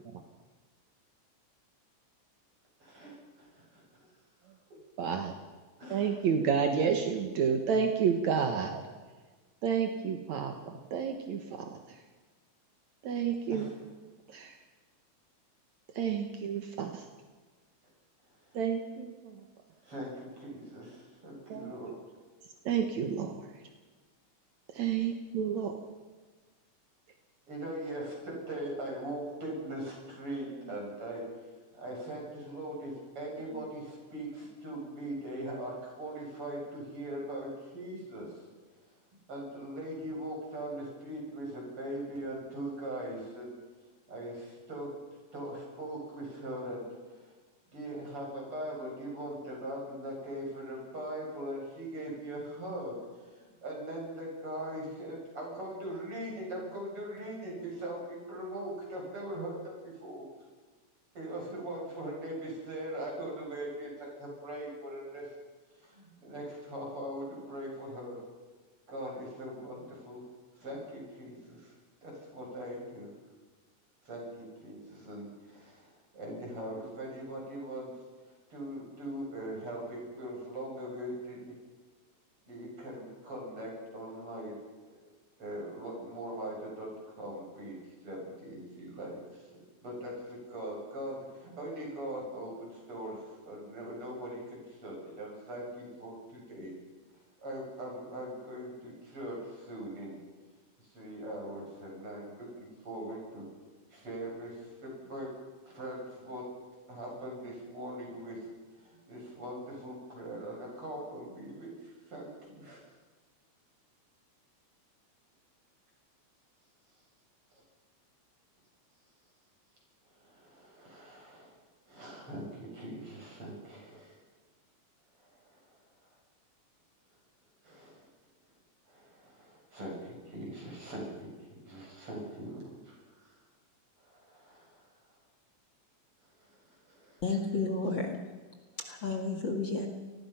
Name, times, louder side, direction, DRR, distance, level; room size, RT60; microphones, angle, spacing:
voice 1, 2.8-4.1 5.8-6.2 13.4-13.7 18.5-18.6 19.8-21.9 27.5-31.2 31.8-38.3 39.3-43.5 44.1-44.9 45.3-46.9 47.1-47.2 47.7-53.0 53.3-60.3 61.1-65.3 65.8-68.2 68.9-70.2 70.6-71.7 72.0-73.1 74.0-77.9 78.5-81.5 82.5-84.5 84.9-85.0 85.4-87.7 88.0-89.5 89.8-96.7 97.4-100.2 100.8-103.5 103.9-105.3 105.7-106.4 106.9-108.4 108.8-112.8 117.5-117.6 120.2-121.5 121.9-124.2 125.4-125.6 127.6-128.1 128.9-132.6 132.8-133.3 134.0-134.8 136.4-137.2, right 1 dB, 45° right, -2 dB, 9.1 m, -41 dB
voice 2, 5.0-5.3 5.9-8.8 9.6-12.0 13.0-13.7 14.3-14.6 15.9-17.1 18.5-19.4 21.5-21.9 22.7-23.5 24.7-25.8, right 7 dB, 75° right, 4 dB, 2.8 m, -30 dB
voice 3, 137.2-138.2 138.9-139.9, left 3 dB, 45° left, 2 dB, 2.6 m, -31 dB
28.0 x 20.0 x 5.8 m, 1.3 s
omnidirectional pair, 3.3 m